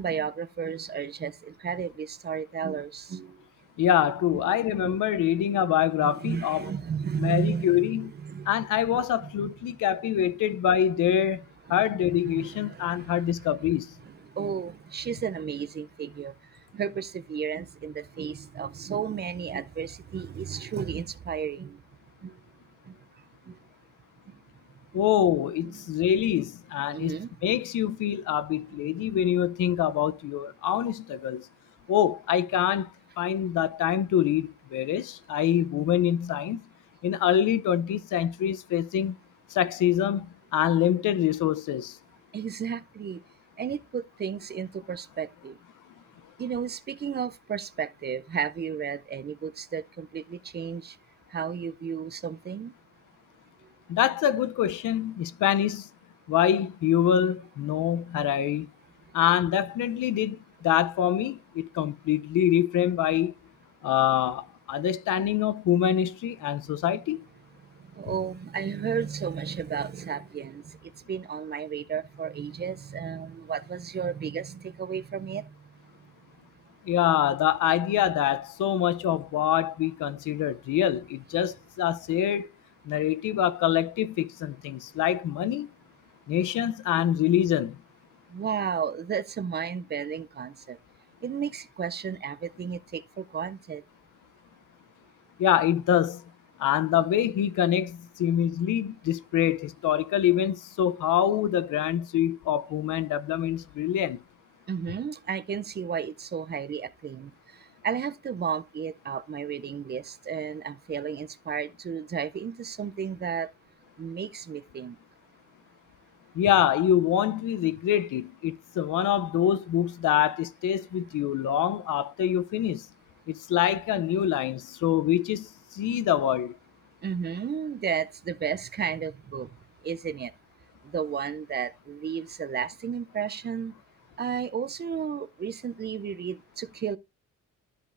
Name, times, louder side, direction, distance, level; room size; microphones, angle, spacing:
voice 1, 0.0-3.4 4.8-4.9 6.0-8.5 8.9-9.5 11.2-11.3 11.7-13.3 13.6-13.7 14.0-16.3 16.7-21.8 22.2-22.3 23.5-23.6 24.9-25.1 25.6-25.9 26.9-27.3 42.3-43.2 43.6-45.5 46.4-51.0 51.3-52.7 68.0-70.6 71.1-75.5 88.3-90.8 91.2-93.8 104.7-107.3 107.8-113.5 114.0-115.0 127.0-129.5 129.8-130.3 130.9-133.7 134.2-137.0, right 7 dB, 35° right, 0.4 m, -33 dB
voice 2, 3.8-6.7 7.2-8.1 8.5-11.4 11.7-13.9 24.9-31.5 31.9-32.9 33.2-36.6 37.0-39.2 39.5-40.3 40.5-42.0 53.9-55.9 56.3-58.7 59.1-63.3 63.8-67.2 76.8-82.5 82.9-85.7 86.3-87.8 95.4-96.2 96.6-104.2 116.3-122.8 123.3-126.5, left 10 dB, 75° left, 0.6 m, -25 dB
12.5 x 5.0 x 2.5 m
wide cardioid pair, 150°, 32 cm